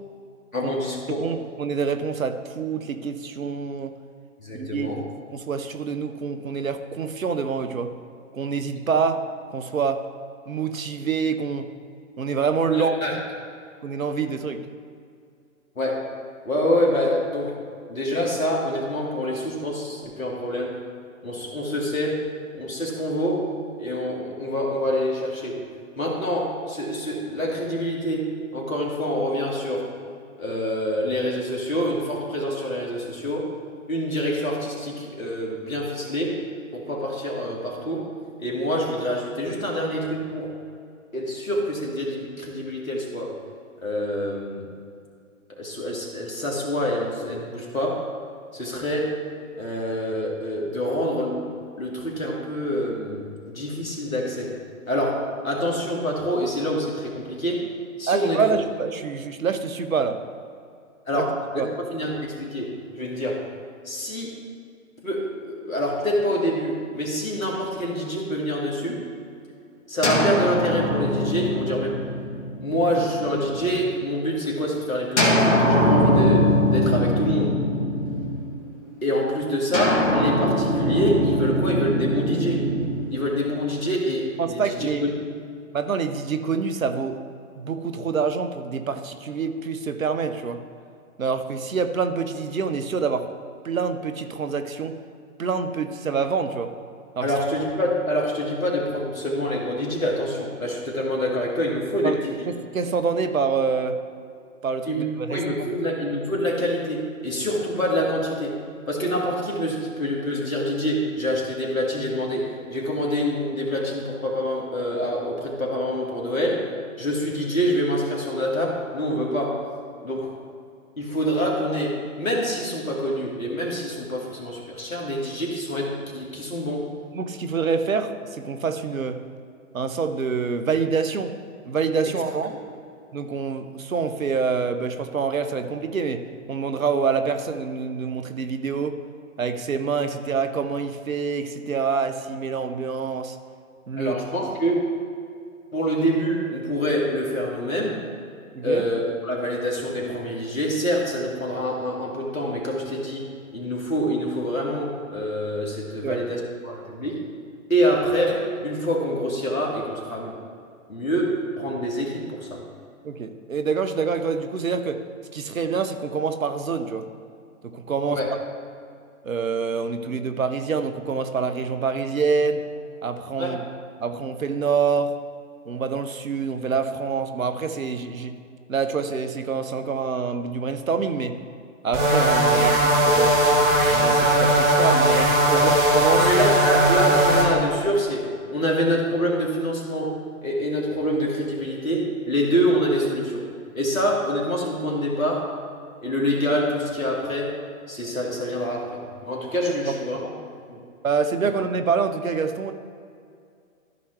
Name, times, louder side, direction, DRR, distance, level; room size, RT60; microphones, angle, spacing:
voice 1, 0.5-1.2 4.4-5.0 12.7-13.2 15.8-16.1 16.5-17.6 17.9-20.8 21.2-22.2 22.5-23.5 23.8-25.6 26.0-29.9 30.4-33.5 33.9-36.4 36.7-38.0 38.4-40.5 41.1-43.4 43.8-44.7 45.6-48.1 48.5-49.2 49.6-51.5 51.8-54.6 54.9-57.7 58.0-58.5 61.1-63.5 63.9-64.4 65.0-69.1 69.9-72.0 72.6-77.6 79.0-82.7 83.1-85.3 97.2-102.5 104.9-108.6 108.9-116.7 117.0-119.6 120.0-120.3 121.0-126.9 132.1-132.2 144.0-144.9 145.7-148.0 148.6-157.2 157.7-160.3 160.9-162.6 168.1-168.3 173.4-173.6 185.5-185.7 186.2-193.5 193.7-195.5 196.0-197.6 197.9-200.2 200.7-200.8, equal, 75° left, -2 dB, 2.0 m, -26 dB
voice 2, 1.1-3.9 4.5-7.9 8.3-10.0 10.5-11.7 12.2-13.2 13.8-14.7 58.1-60.2 61.1-61.2 61.6-61.7 84.4-85.0 85.7-87.2 87.6-90.6 91.2-93.3 93.6-95.0 95.4-96.7 97.2-97.3 102.0-102.2 102.5-104.0 104.6-105.4 127.1-129.2 129.7-131.4 131.7-132.5 133.1-139.0 139.4-143.4 143.9-144.1 148.6-148.8 156.0-156.3 163.0-165.0 165.3-167.0 167.6-168.2 169.2-172.6 173.0-173.6 174.0-175.2 175.7-178.3 178.7-181.4 181.8-183.4 183.9-186.3 201.0-202.7, right 5 dB, 75° right, 9 dB, 0.8 m, -26 dB
sound 1, 70.0-73.8 75.2-78.7 79.7-83.9, left 1 dB, 55° left, 1.8 m, -22 dB
sound 2, 181.9-187.5, right 1 dB, 35° right, 1.9 m, -18 dB
13.5 x 5.6 x 3.3 m, 2.3 s
figure-of-eight pair, 130°, 41 cm